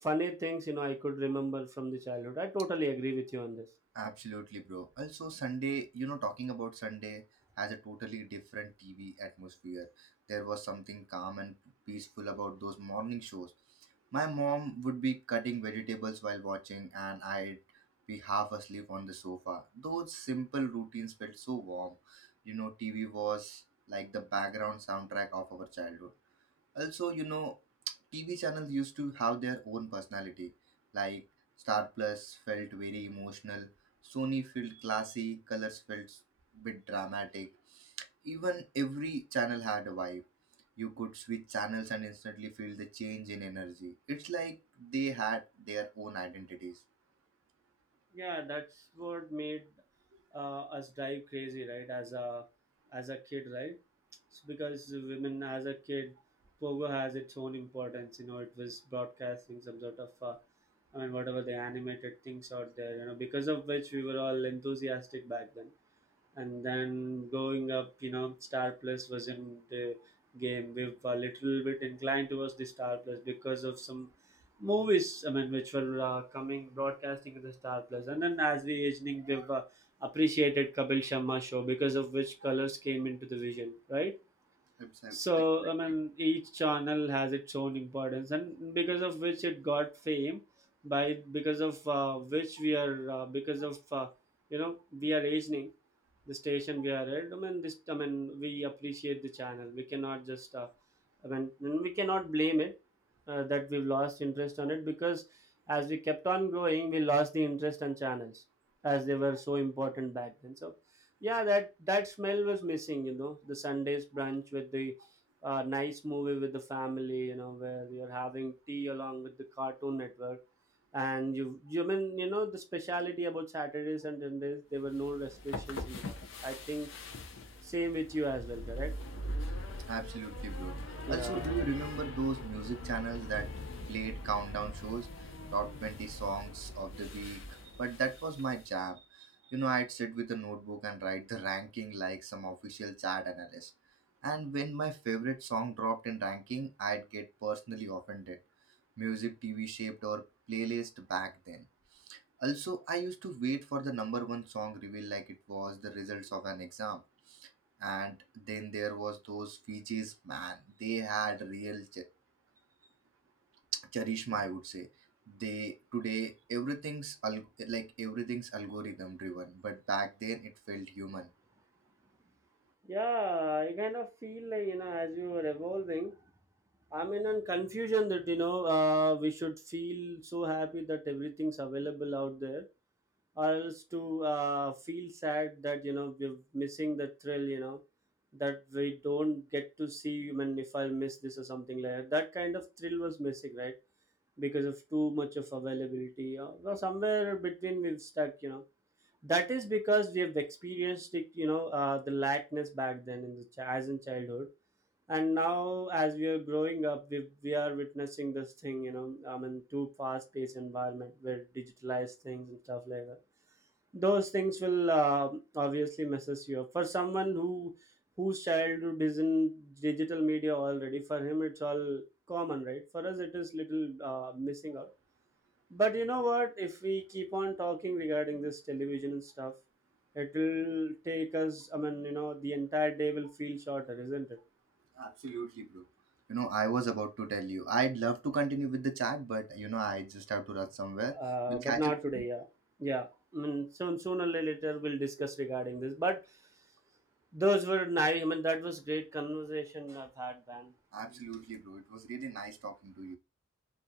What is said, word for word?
funny things you know I could remember from the childhood. I totally agree with you on this. Absolutely, bro. Also, Sunday, you know, talking about Sunday has a totally different T V atmosphere. There was something calm and peaceful about those morning shows. My mom would be cutting vegetables while watching, and I'd be half asleep on the sofa. Those simple routines felt so warm. You know, T V was like the background soundtrack of our childhood. Also, you know, T V channels used to have their own personality. Like Star Plus felt very emotional, Sony felt classy, Colors felt bit dramatic. Even every channel had a vibe. You could switch channels and instantly feel the change in energy. It's like they had their own identities. Yeah, that's what made uh, us drive crazy, right? As a as a kid, right? So because women, as a kid, Pogo has its own importance. You know, it was broadcasting some sort of, uh, I mean, whatever the animated things out there. You know, because of which we were all enthusiastic back then. And then going up, you know, Star Plus was in the game. We were a little bit inclined towards the Star Plus because of some movies, I mean, which were uh, coming broadcasting in the Star Plus. And then as we aging, we've uh, appreciated Kapil Sharma show, because of which colors came into the vision, right? Exactly. So I Exactly. mean, each channel has its own importance, and because of which it got fame, by because of uh, which we are uh, because of uh, you know we are aging the station we are at. I mean, this I mean we appreciate the channel. We cannot just uh, I mean we cannot blame it uh, that we've lost interest on it, because as we kept on growing, we lost the interest on channels as they were so important back then. So yeah, that that smell was missing, you know the Sundays brunch with the uh, nice movie with the family, you know where you're having tea along with the Cartoon Network. And you you mean, you know the speciality about Saturdays and Sundays, there were no restrictions in that. I think same with you as well, correct? Absolutely, bro. Also, do you Yeah. remember those music channels that played countdown shows, top twenty songs of the week? But that was my jam. You know, I'd sit with a notebook and write the ranking like some official chart analyst. And when my favorite song dropped in ranking, I'd get personally offended. Music T V shaped our playlist back then. Also, I used to wait for the number one song reveal like it was the results of an exam. And then there was those Fijis, man, they had real ch- charisma, I would say. They today everything's al- like everything's algorithm driven, but back then it felt human. Yeah, I kind of feel like, you know as you were evolving, I'm in a confusion that, you know uh, we should feel so happy that everything's available out there, or else to uh, feel sad that, you know we're missing the thrill, you know that we don't get to see. I mean, if I miss this or something like that, that kind of thrill was missing, right? Because of too much of availability, uh, well, somewhere between we've stuck, you know that is because we have experienced it, you know uh, the lackness back then in the ch- as in childhood. And now as we are growing up, we, we are witnessing this thing, you know I mean, too fast paced environment where digitalized things and stuff like that. Those things will um obviously messes you up. For someone who whose childhood is in digital media already, for him it's all common, right? For us it is little uh, missing out. But you know what? If we keep on talking regarding this television and stuff, it will take us. I mean, you know, the entire day will feel shorter, isn't it? Absolutely, bro. You know, I was about to tell you, I'd love to continue with the chat, but you know, I just have to rush somewhere. Uh, We'll but catch up not today. soon. Yeah, yeah. I mean, soon, sooner or later, we'll discuss regarding this. But those were nice. I mean, that was great conversation I've had, man. Absolutely, bro. It was really nice talking to you.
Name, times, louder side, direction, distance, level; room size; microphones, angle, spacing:
voice 1, 0.0-3.7 48.1-48.7 49.0-49.7 50.3-52.4 52.9-53.8 54.4-56.1 56.6-60.4 60.9-65.7 66.4-70.0 70.3-74.1 74.6-79.6 80.0-84.1 85.1-90.4 90.8-94.1 94.5-95.7 96.3-100.7 101.2-102.7 103.3-105.2 105.7-108.4 108.8-110.7 111.2-114.9 115.4-120.4 120.9-126.9 127.6-128.9 131.1-131.6 172.9-176.1 176.9-182.6 183.4-187.8 188.4-193.7 194.4-198.6 199.2-204.5 205.1-213.2 213.9-217.7 218.2-222.0 222.3-224.9 225.7-229.5 230.1-234.4 241.1-242.4 242.8-243.1 243.3-246.2 247.3-250.7 251.1-251.2, right 1 dB, 15° right, 0.3 m, -34 dB
voice 2, 3.9-7.2 7.6-11.5 11.9-13.5 14.1-17.6 18.1-23.6 23.9-26.1 26.7-27.5 28.1-30.5 30.9-31.2 31.6-33.7 34.0-36.2 36.5-37.5 37.7-37.9 38.2-40.2 40.8-46.7 84.8-85.2 129.9-130.7 131.1-133.5 133.9-135.1 135.5-143.7 144.2-148.4 149.0-151.7 152.1-157.0 157.3-157.5 157.8-162.1 163.7-164.9 165.3-171.3 235.0-235.9 236.3-241.1 241.5-242.2 250.9-253.2, right 5 dB, 80° right, 0.4 m, -37 dB
sound 1, 124.8-138.7, left 1 dB, 65° left, 0.5 m, -42 dB
2.3 x 2.2 x 2.7 m
head